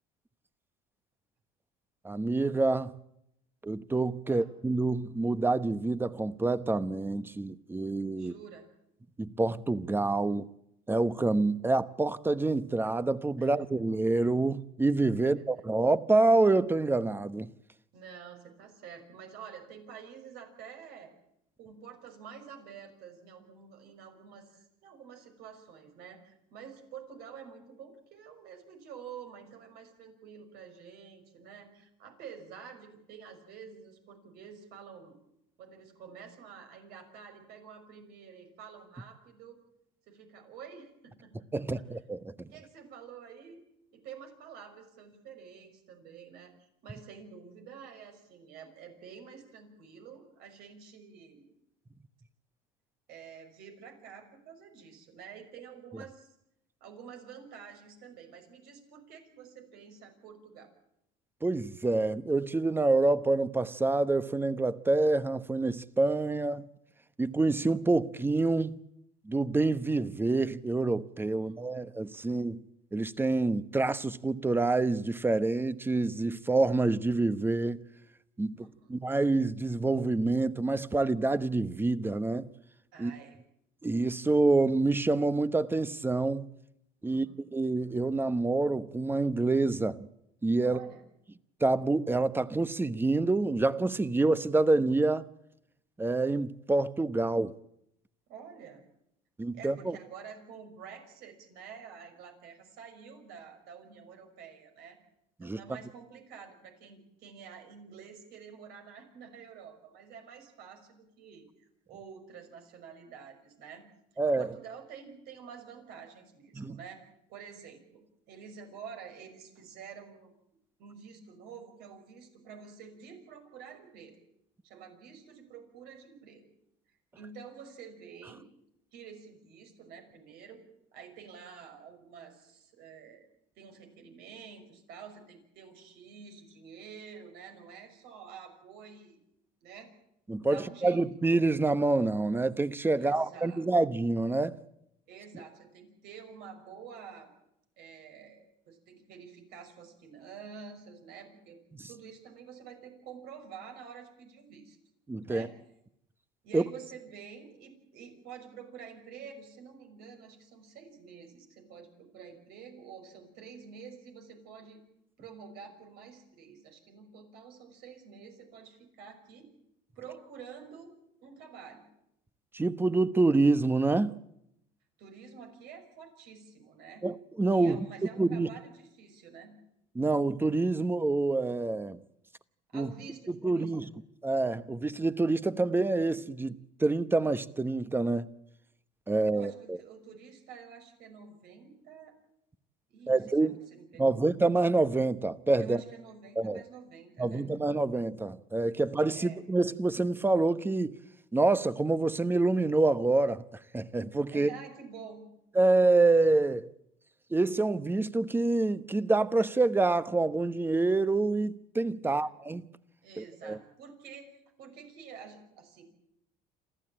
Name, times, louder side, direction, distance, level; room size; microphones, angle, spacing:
voice 1, 2.0-2.9 3.6-8.3 9.2-10.4 10.9-17.5 41.5-42.5 61.4-66.7 67.2-68.8 69.3-72.6 72.9-77.8 78.4-82.5 83.0-83.1 83.8-86.5 87.0-87.3 87.5-90.1 90.4-90.8 91.6-95.3 96.0-97.5 99.4-100.0 105.4-105.6 114.2-114.5 116.5-116.7 140.3-144.6 155.1-155.5 156.5-156.6 172.5-174.2 177.0-177.8 178.2-178.5 179.9-182.0 182.7-182.9 183.3-183.9 184.2-188.3 189.1-189.8 193.1-193.6 194.0-195.8 196.4-196.6 197.2-200.9 201.3-203.4 203.7-204.5 205.5-206.7 207.3-212.6 213.2-213.6, right 2 dB, 15° right, 1.0 m, -27 dB
voice 2, 8.1-8.7 13.4-13.5 15.2-15.6 17.9-21.1 21.6-35.2 35.6-39.6 40.1-41.9 42.5-43.6 43.9-51.5 53.1-56.3 56.8-60.7 71.3-71.8 72.2-72.4 78.6-78.9 82.9-83.4 87.1-87.4 90.6-91.0 98.3-98.8 99.5-105.0 105.4-113.9 114.4-117.0 117.3-118.0 118.3-120.4 120.8-124.2 124.6-126.4 127.1-128.5 128.9-130.6 130.9-133.3 133.6-139.2 139.6-139.9 140.4-141.0 142.9-143.6 145.1-147.3 147.8-151.6 151.9-154.8 155.2-155.6 156.4-164.8 165.2-169.5 170.0-171.0 171.2-171.8 175.0-177.1 177.4-179.5 182.7-183.9 189.3-192.1 192.9-194.2 195.6-197.5 199.1-199.4 204.3-205.2 212.0-212.3 213.0-215.8, right 7 dB, 70° right, 5.9 m, -49 dB
27.5 x 15.0 x 8.8 m
supercardioid pair, 105°, 17 cm